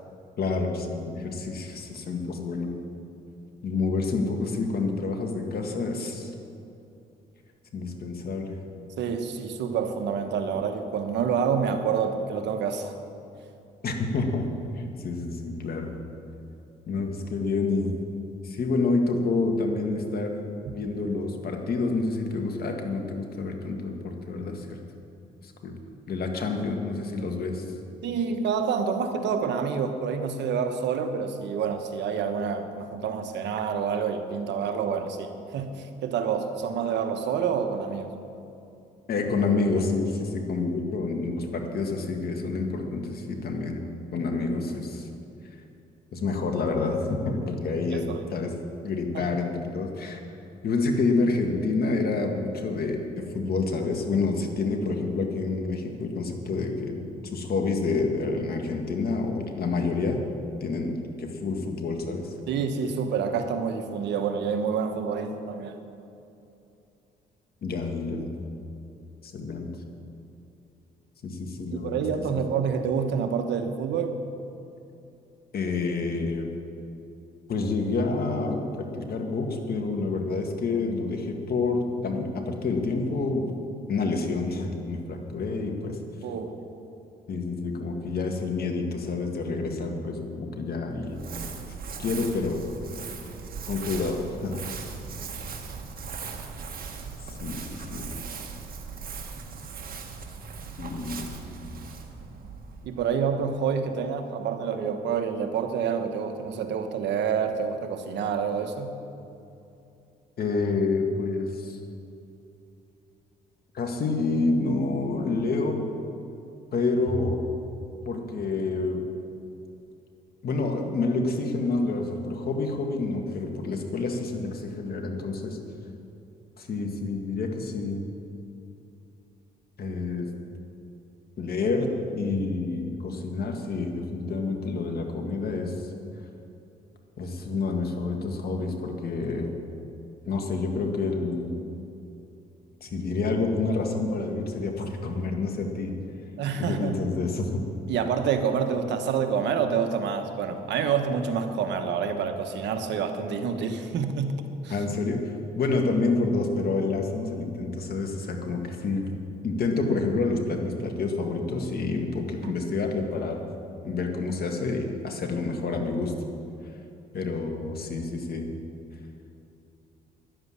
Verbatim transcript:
Claro, sí, ejercicios hacen, pues bueno, moverse un poco así cuando trabajas de casa es, es indispensable. Sí, sí, súper fundamental. La verdad que cuando no lo hago me acuerdo que lo tengo que hacer. Sí, sí, sí, claro. No, pues qué bien. Y sí, bueno, hoy tocó también estar viendo los partidos. No sé si te gusta, ah, que no te gusta ver tanto deporte, ¿verdad? Cierto. Disculpa. De la Champions, no sé si los ves. Sí, cada tanto, más que todo con amigos, por ahí no soy de ver solo, pero sí, bueno, si hay alguna, nos juntamos a cenar o algo y pinta verlo, bueno, sí. ¿Qué tal vos? ¿Sos más de verlo solo o con amigos? Eh, con amigos, sí, sí, sí, con, con los partidos así que son importantes, sí, también. Con amigos es, es mejor, la verdad. Porque ahí, Eso. ¿sabes? Gritar entre todos. Yo pensé que ahí en Argentina era mucho de, de fútbol, ¿sabes? Bueno, se tiene, por ejemplo, aquí en México el concepto de que sus hobbies de, de- en Argentina, o la mayoría, tienen que full fútbol, ¿sabes? Sí, sí, súper, acá está muy difundido, bueno, y hay muy buenos futbolistas también. Ya, ya, excelente. Sí, sí, sí, ¿Y la por verdad ahí es que otros sí. deportes que te gusten aparte del fútbol? Eh, pues llegué a practicar box, pero la verdad es que lo dejé por, tam- aparte del tiempo, una lesión. Me fracturé y pues, Uh, sí, sí, sí, como que ya es el miedito, ¿sabes? De regresar, por eso como que ya y quiero, pero con cuidado. Sí, sí, sí. Y Y por ahí otros hobbies que tengas, aparte de los videojuegos y el deporte, ¿hay algo que te guste? No sé, ¿te gusta leer? ¿Te gusta cocinar? ¿Algo de eso? eh, pues casi no leo, pero porque bueno, me lo exigen más, de verdad. Por hobby, hobby no, pero por la escuela sí se me exige leer. Entonces, sí, sí, diría que sí. eh, leer y cocinar, sí, definitivamente lo de la comida es, es uno de mis favoritos hobbies porque, no sé, yo creo que el- si diría algo, una razón para vivir sería por comer, no sé a ti. ¿Tú qué piensas de eso? Y aparte de comer, ¿te gusta hacer de comer o te gusta más? Bueno, a mí me gusta mucho más comer, la verdad que para cocinar soy bastante inútil. Ah, ¿en serio? Bueno, también por dos, pero el Aston se lo intento, ¿sabes? O sea, como que sí. Intento, por ejemplo, los plat- mis platillos favoritos y un poquito investigarle para ver cómo se hace y hacerlo mejor a mi gusto. Pero sí, sí, sí.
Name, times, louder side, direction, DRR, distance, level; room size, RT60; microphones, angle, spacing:
voice 1, 0.4-2.7 3.6-6.3 7.7-8.6 13.8-14.5 14.8-15.9 16.9-18.0 18.4-20.5 20.7-24.8 25.4-25.7 26.1-27.7 39.1-43.9 44.1-45.1 46.1-48.5 48.8-50.2 50.6-60.2 60.6-62.4 67.6-68.3 69.2-69.7 71.2-72.0 72.3-72.4 75.5-76.5 77.5-83.5 83.9-86.0 87.3-91.5 92.0-92.6 93.7-94.6 97.2-98.1 100.8-101.4 110.4-111.8 113.7-115.8 116.7-117.4 118.0-119.1 120.4-125.6 126.6-128.1 129.8-130.3 131.4-135.8 137.2-139.5 140.3-141.6 142.8-145.9 146.6-147.6 154.7-159.1 159.4-163.4 163.8-166.1 167.1-168.5, left 3 dB, 60° left, 3 dB, 2.0 m, -28 dB
voice 2, 9.0-12.9 28.0-38.2 47.9-48.2 49.1-49.3 62.5-65.8 71.7-74.2 86.2-86.6 102.8-109.0 146.4-147.0 147.9-154.3 154.6-154.7 162.4-162.6, right 6 dB, 75° right, 7 dB, 1.2 m, -28 dB
Crumpling crinkling, 91.0-103.5, right 5 dB, 55° right, 1.6 m, -39 dB
11.5 x 7.7 x 9.7 m, 2.8 s
supercardioid pair, 65°, 18 cm